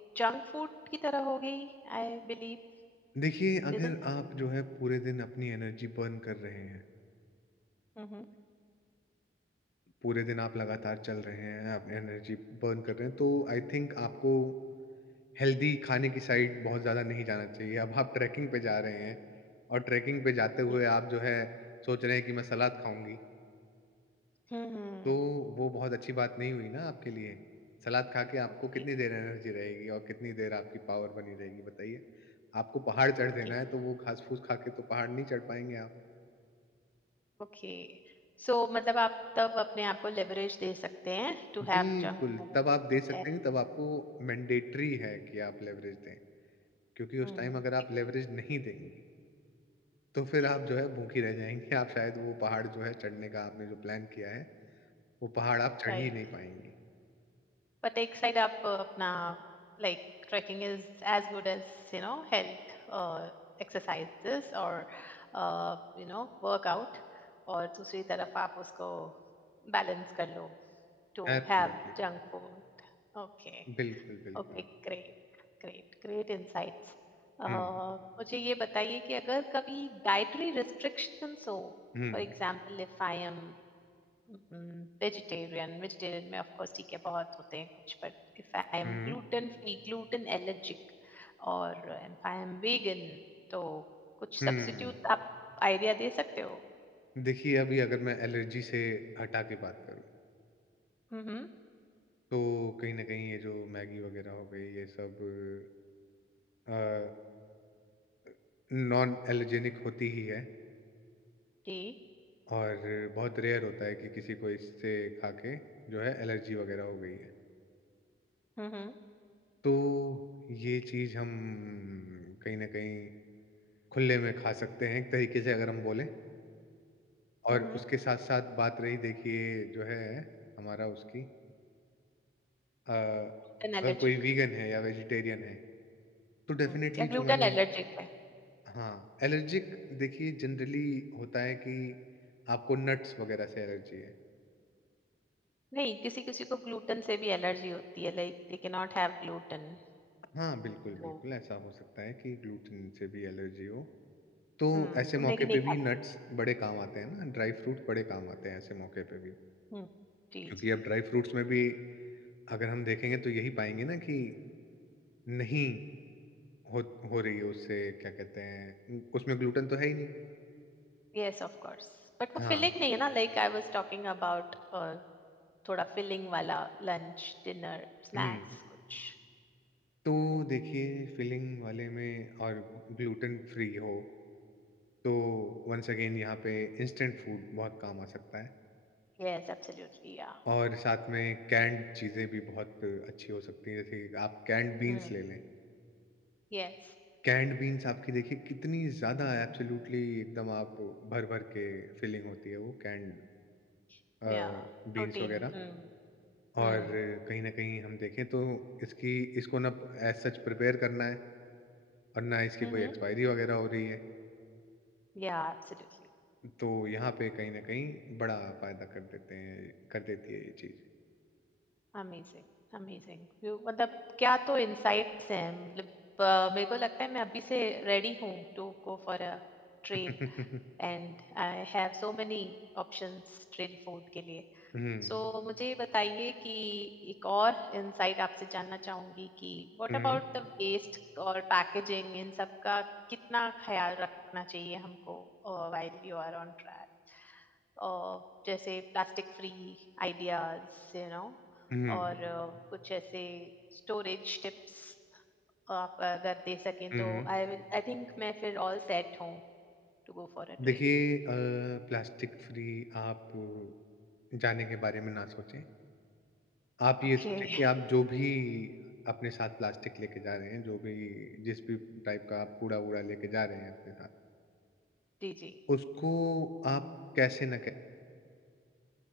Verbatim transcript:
Junk food की तरह हो गई, आई बिलीव। देखिए, इज अगर इट? आप जो है पूरे दिन अपनी एनर्जी बर्न कर रहे हैं, हम्म। पूरे दिन आप लगातार चल रहे हैं, आप एनर्जी बर्न कर रहे हैं, तो आई थिंक आपको हेल्दी खाने की साइड बहुत ज़्यादा नहीं जाना चाहिए। अब आप ट्रैकिंग पे जा रहे हैं और ट्रैकिंग पे जाते हुए आप जो है सोच रहे हैं कि मैं सलाद खाऊँगी, तो हम्म। वो बहुत अच्छी बात नहीं हुई ना आपके लिए। सलाद खा के आपको ओके। कितनी देर एनर्जी रहेगी और कितनी देर आपकी पावर बनी रहेगी बताइए? आपको पहाड़ चढ़ ओके। देना है, तो वो घास-फूस खा के तो पहाड़ नहीं चढ़ पाएँगे आप। ओके। सो मतलब आप तब अपने आप को लेवरेज दे सकते हैं टू हैव जंक बिल्कुल, फूड। तब आप दे सकते हैं, तब आपको मैंडेटरी है कि आप लेवरेज दें, क्योंकि उस टाइम अगर आप लेवरेज नहीं देंगी, तो फिर आप जो है भूखी रह जाएँगी, आप शायद वो पहाड़ जो है चढ़ने का आपने जो प्लान किया है, वो पहाड़ आप चढ़ ही नहीं राइट। पाएँगी। बट एक साइड आप अ, अपना like trekking is as good as you know health exercises और यू नो वर्कआउट, और दूसरी तरफ आप उसको बैलेंस कर लो to have absolutely, junk food. Okay. बिल्कुल, ओके, बिल्कुल। Great, great, great insights. हुँ, मुझे ये बताइए कि अगर कभी डाइटरी रिस्ट्रिक्शंस हो, हुँ, for example if I am vegetarian, vegetarian में ऑफ कोर्स ठीक है बहुत होते हैं कुछ, but if I am hmm. Gluten free, gluten allergic, और इफ आई एम वेगन, तो कुछ हुँ। सब्स्टिट्यूट आप आइडिया दे सकते हो? देखिए, अभी अगर मैं एलर्जी से हटा के बात करूँ, हम्म। तो कहीं न कहीं ये जो मैगी वग़ैरह हो गई, ये सब अ, नॉन एलर्जेनिक होती ही है जी। और बहुत रेयर होता है कि किसी को इससे खा के जो है एलर्जी वग़ैरह हो गई है। हम्म। तो ये चीज़ हम कहीं न कहीं खुले में खा सकते हैं एक तरीके से अगर हम बोलें। और हम्म। उसके साथ-साथ बात रही देखिए जो है हमारा उसकी अ, ग्लूटेन अगर कोई एलर्जिक वीगन है या वेजिटेरियन है, तो या डेफ़िनेटली जो ग्लूटेन मैंने एलर्जिक है? हाँ, एलर्जिक देखिए जनरली होता है कि आपको नट्स वग़ैरह से एलर्जी है। नहीं, किसी किसी को ग्लूटेन से भी एलर्जी होती है, like they can not have gluten. हाँ, बिल्कुल, तो बिल्कुल ऐसा हो सकता है कि ग्लूटेन से भी एलर्जी हो। तो हम्म, ऐसे तो मैं मौके नहीं पे भी खा नट्स सकती। बड़े काम आते हैं ना, ड्राई फ्रूट्स बड़े काम आते हैं ऐसे मौके पे भी। हम्म। जी क्योंकि जी। अब ड्राई फ्रूट्स में भी अगर हम देखेंगे तो यही पाएँगे ना कि नहीं हो हो रही है उससे क्या कहते हैं उ उसमें ग्लूटेन तो है ही नहीं। यस ऑफ कोर्स, बट वो हाँ, फिलिंग नहीं है ना, like I was talking about थोड़ा फिलिंग वाला लंच, डिनर, हुँ। स्नैक्स कुछ। तो देखिए फिलिंग वाले में और ग्लूटेन फ्री हो, तो वन्स अगेन यहाँ पे इंस्टेंट फूड बहुत काम आ सकता है यस एब्सोल्युटली या। और साथ में कैन्ड चीज़ें भी बहुत अच्छी हो सकती हैं, जैसे आप कैन्ड बीन्स ले लें। यस। कैन्ड बीन्स आपकी देखिए कितनी ज़्यादा एब्सोल्यूटली एकदम आप भर-भर के फिलिंग होती है वो कैन्ड अ, या बीन्स प्रोटीन। वगैरह हम्म। और हम्म। कहीं न कहीं हम देखें तो इसकी इसको ना एज़ सच प्रिपेयर करना है और ना इसकी कोई हम्म। एक्सपायरी वगैरह हो रही है। या एब्सोल्युटली। तो यहाँ पे कहीं न कहीं बड़ा फ़ायदा कर देते हैं कर देती है ये चीज़। Amazing, amazing. यू मतलब क्या तो इंसाइट्स हैं, मतलब अ, मेरे को लगता है मैं अभी से रेडी हूँ to go for a trail, and I have so many options trail food के लिए। सो हुँ, so, मुझे ये बताइए कि एक और इंसाइट आपसे जानना चाहूंगी कि what hmm, about the waste और पैकेजिंग, इन सब का कितना ख्याल रखना चाहिए हमको while you are on track? जैसे plastic free ideas, you know, और हुँ, अ, कुछ ऐसे स्टोरेज टिप्स आप अगर दे सकें तो हुँ। आई विल, आई थिंक मैं फिर ऑल सेट हूँ to go for a trail. देखिए अ, प्लास्टिक फ्री आप जाने के बारे में ना सोचें। आप ये ओके। सोचें कि आप जो भी अपने साथ प्लास्टिक लेके जा रहे हैं, जो भी जिस भी टाइप का आप कूड़ा-वूड़ा लेके जा रहे हैं अपने साथ, जी जी। उसको आप कैसे न कै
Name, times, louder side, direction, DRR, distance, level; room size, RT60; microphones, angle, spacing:
voice 1, 0.2-0.7 1.0-2.6 3.7-3.9 8.0-8.3 24.5-25.1 37.5-38.0 38.4-39.1 39.4-42.2 43.1-43.2 47.2-47.5 55.9-56.1 57.8-59.4 59.8-60.0 60.3-63.3 63.7-69.1 69.6-70.5 71.1-72.6 73.1-73.6 74.3-75.1 75.6-76.9 77.4-81.7 82.1-83.5 84.3-87.3 87.5-87.7 88.0-88.1 88.5-90.7 91.1-93.2 93.5-93.8 94.3-95.2 95.6-96.6 101.1-101.5 111.7-111.9 118.6-118.9 127.5-127.8 133.6-134.1 137.0-138.1 145.7-149.8 151.0-151.2 154.7-155.8 159.7-159.9 160.3-160.5 171.1-171.9 172.2-175.0 175.6-177.9 178.1-178.6 178.9-179.2 189.2-190.4 194.9-195.1 196.5-196.9 204.3-204.6 205.0-205.8 206.6-206.9 212.6-212.9 215.2-215.8 221.9-222.4 222.7-223.9 224.2-225.9 226.2-229.4 229.8-230.4 230.8-234.4 235.0-240.9 241.2-242.8 243.3-244.1 244.3-247.4 247.8-251.4 251.9-252.6 252.8-254.9 255.7-259.4 260.1-260.8 267.2-267.7 275.2-275.5, left 1 dB, 10° left, 11 dB, 0.7 m, -36 dB
voice 2, 3.1-6.8 10.0-14.5 15.4-19.2 19.7-21.5 21.9-23.2 25.0-27.4 27.8-30.6 30.9-32.0 32.5-35.9 41.6-46.2 47.0-48.9 50.1-54.5 55.2-56.6 71.3-71.7 73.7-74.6 77.5-77.7 81.9-82.2 88.8-89.1 94.4-94.9 97.2-100.0 102.3-105.7 106.7-107.1 108.3-108.4 108.7-110.4 112.5-115.6 115.9-117.2 119.6-120.2 120.5-123.1 123.9-126.1 127.4-130.2 130.6-131.3 132.9-133.3 133.8-135.6 136.5-137.6 138.7-139.6 139.9-142.0 142.5-144.1 150.3-153.9 154.6-159.3 160.5-161.8 162.5-164.3 165.3-165.9 166.6-170.1 172.4-172.6 178.1-178.4 180.0-184.0 185.0-188.1 188.3-188.5 190.5-195.4 197.2-203.2 204.2-205.5 206.5-211.2 212.1-214.0 216.6-220.7 230.5-230.6 234.7-235.2 239.9-240.2 251.7-252.1 256.9-257.3 260.6-263.7 264.3-265.3 265.5-265.6 266.8-268.8 269.1-271.8 272.0-274.1 275.7-276.8 277.1-277.7, left 3 dB, 60° left, 14 dB, 0.8 m, -34 dB
21.5 x 20.0 x 7.6 m, 2.2 s
head